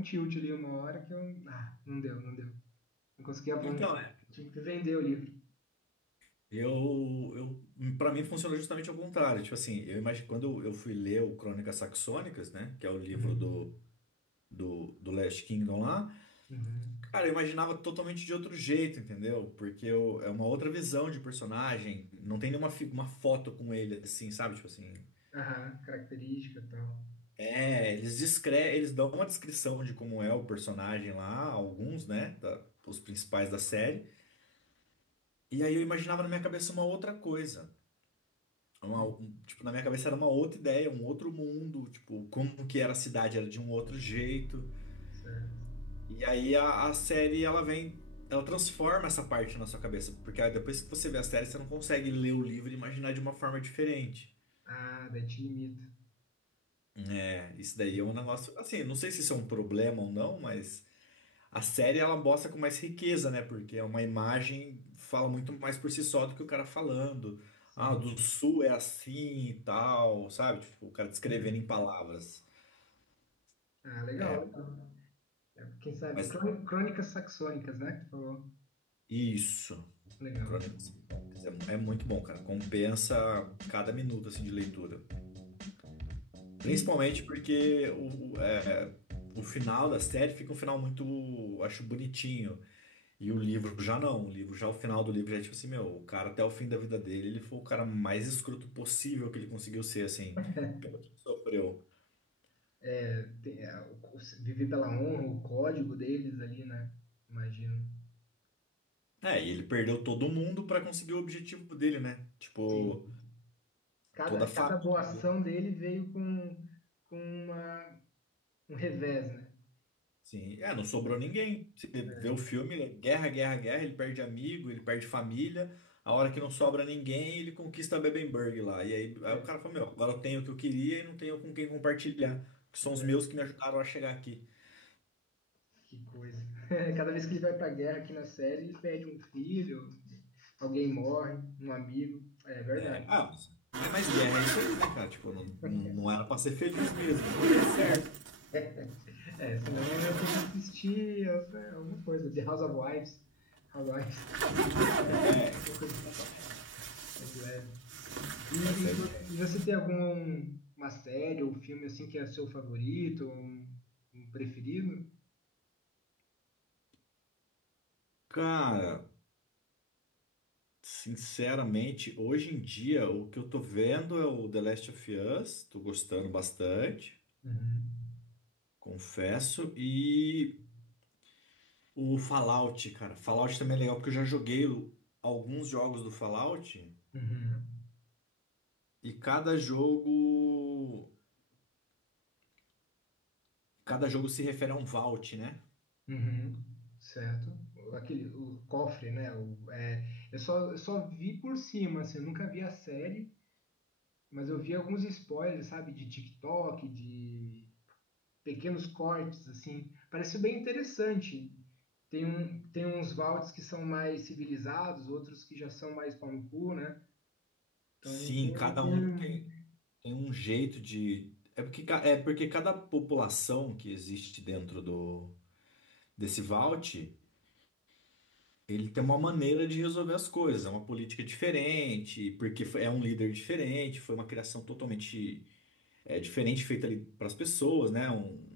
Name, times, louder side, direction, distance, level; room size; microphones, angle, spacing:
voice 1, 0.0-2.6 3.2-4.0 4.3-5.4 13.1-13.8 16.5-17.1 25.3-27.2 39.0-39.1 45.2-45.9 54.7-55.9 67.7-68.0 71.3-71.5 73.8-75.1 75.6-78.6 80.2-80.8 86.6-86.9 100.4-101.0 102.8-107.0 107.3-108.1 112.7-113.2 114.1-116.8 117.1-118.0 118.7-119.6 121.0-121.1 122.1-122.4 129.3-129.5 132.8-133.2 135.8-143.1 145.4-146.1 147.4-147.8 148.5-154.3 154.8-155.4 155.7-156.1 156.8-163.8 164.1-165.1 177.4-178.3 187.1-188.0 196.1-203.3 204.3-207.7 208.5-211.6 212.1-217.0 218.0-219.7, left 2 dB, 45° left, 1.0 m, -37 dB
voice 2, 3.6-4.1 6.5-13.7 14.5-16.3 17.1-25.0 27.4-34.0 35.5-37.7 38.8-44.7 46.1-48.0 48.3-54.2 57.0-60.8 61.5-67.4 67.8-72.4 74.2-74.4 76.2-76.3 79.1-79.9 80.5-85.0 86.6-88.9 89.3-92.9 93.2-100.4 100.8-100.9 101.3-101.8 109.2-112.2 112.5-113.0 114.3-114.7 120.3-125.7 126.1-132.5 132.7-134.9 142.8-143.5 143.8-148.0 149.7-149.8 155.0-156.6 158.6-159.2 168.3-169.0 170.8-177.1 178.8-180.6 182.0-184.9 185.2-186.9 189.0-191.1 193.9-195.6 218.0-219.4 220.0-221.3 221.6-225.3 226.2-227.1 228.7-235.4 236.1-238.5, left 2 dB, 75° left, 2.2 m, -34 dB
sound 1, 43.8-52.2, left 1 dB, 30° left, 1.7 m, -46 dB
sound 2, 80.1-90.2, equal, 40° right, 3.2 m, -45 dB
sound 3, 143.7-145.2 146.6-148.4 148.9-149.0 149.4-150.5 150.9-151.0 153.8-157.6 157.9-159.6, right 3 dB, 85° right, 2.2 m, -33 dB
13.0 x 9.3 x 6.4 m
head